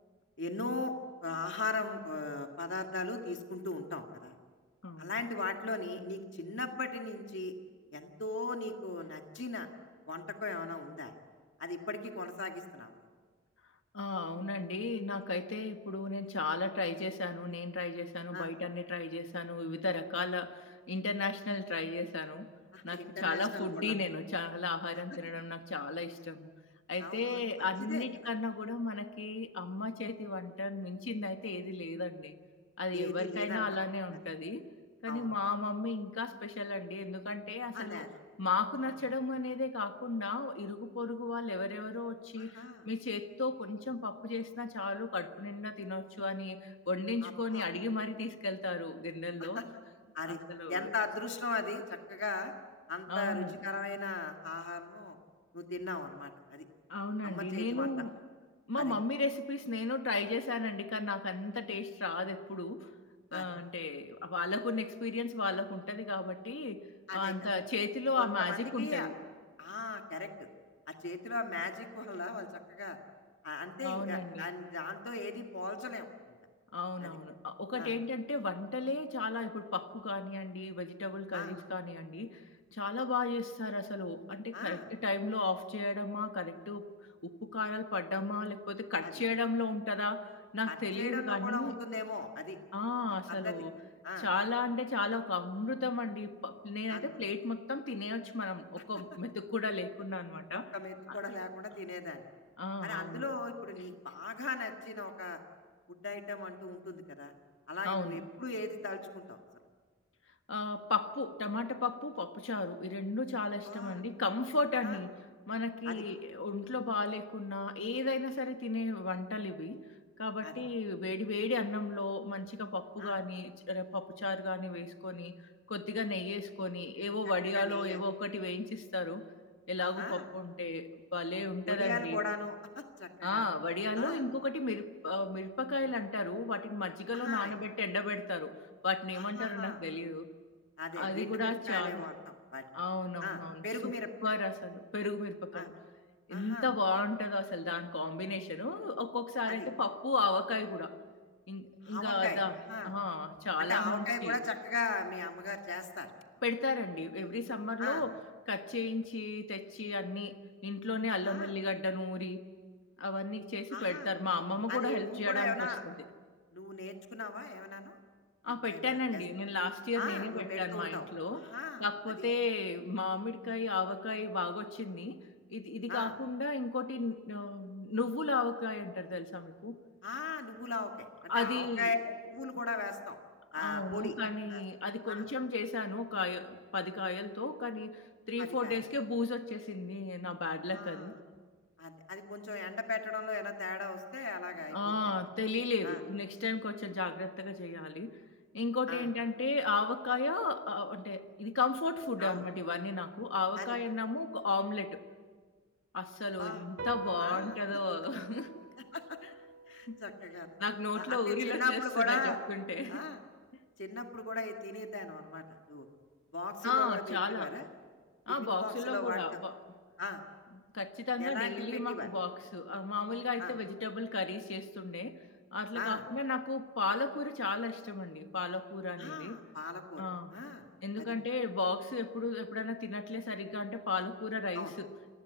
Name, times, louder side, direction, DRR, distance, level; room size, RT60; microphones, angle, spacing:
voice 1, 0.4-0.9 1.2-4.3 5.0-7.5 7.9-9.7 10.1-11.1 11.6-12.9 18.3-18.5 22.7-24.0 25.1-25.2 27.0-28.0 32.9-33.6 35.1-35.3 37.7-38.2 38.8-38.9 42.4-42.9 47.2-47.7 49.4-49.6 50.1-50.4 50.7-52.5 52.9-55.2 55.5-56.7 57.2-57.9 58.8-58.9 63.3-63.5 67.1-67.3 68.1-69.1 69.6-70.5 70.9-73.0 73.4-76.1 77.0-77.2 77.8-77.9 81.3-81.5 84.5-84.9 89.0-89.1 90.7-92.6 93.3-93.6 94.0-94.3 96.9-97.2 100.5-102.3 102.8-105.4 105.9-107.3 107.7-109.4 113.7-114.0 114.8-115.0 115.9-116.0 120.4-120.5 123.0-123.2 127.5-128.0 129.8-130.3 131.6-133.4 134.0-134.3 137.1-137.5 139.1-139.8 140.8-142.2 142.5-142.6 143.2-144.3 145.5-145.7 146.3-146.7 149.5-149.7 151.8-152.4 152.7-152.9 153.6-156.1 157.8-158.0 161.1-161.5 163.7-164.1 164.7-165.8 166.5-168.0 168.4-169.2 170.0-171.1 171.3-171.9 172.2-172.3 175.9-176.1 180.0-183.2 183.5-184.1 184.5-184.6 185.1-185.3 188.4-188.8 190.7-191.1 191.8-194.8 195.0-195.2 195.8-196.0 198.9-199.1 202.2-202.4 203.6-203.8 206.4-206.6 207.2-207.6 208.9-209.2 209.7-210.6 210.9-212.4 212.9-213.2 213.8-215.9 216.3-217.7 218.3-219.4 220.0-220.2 221.2-222.1 223.4-223.5 225.7-226.0 229.0-230.7 231.0-231.1 234.5-234.7, left 3 dB, 65° left, 4 dB, 2.0 m, -38 dB
voice 2, 4.8-5.1 13.9-22.5 22.8-26.5 26.9-32.3 32.8-34.6 35.0-38.0 38.4-49.6 50.3-50.9 53.1-53.6 56.9-58.2 58.7-62.9 63.3-66.8 67.1-69.1 73.8-74.5 76.7-82.4 82.7-86.9 87.2-91.7 92.7-93.7 94.2-100.7 101.1-101.2 102.6-103.2 107.8-108.2 110.5-115.1 115.5-119.8 120.2-125.4 125.7-129.2 129.7-132.2 133.2-138.5 138.8-140.3 141.0-142.1 142.7-143.9 144.2-145.7 146.3-150.9 151.5-152.6 152.8-154.3 156.4-158.1 158.5-162.4 163.0-165.9 168.4-171.4 171.8-175.2 175.5-179.8 181.3-181.9 183.5-191.1 194.7-198.2 198.5-205.0 205.9-208.6 209.7-210.0 210.6-213.0 216.6-217.5 218.3-219.5 220.7-225.2 225.5-229.4 230.0-230.3 230.8-234.9, left 3 dB, 85° left, 8 dB, 1.5 m, -35 dB
sound 1, 206.8-213.5, right 3 dB, 90° right, 3.5 m, -46 dB
28.0 x 19.5 x 8.3 m, 1.5 s
head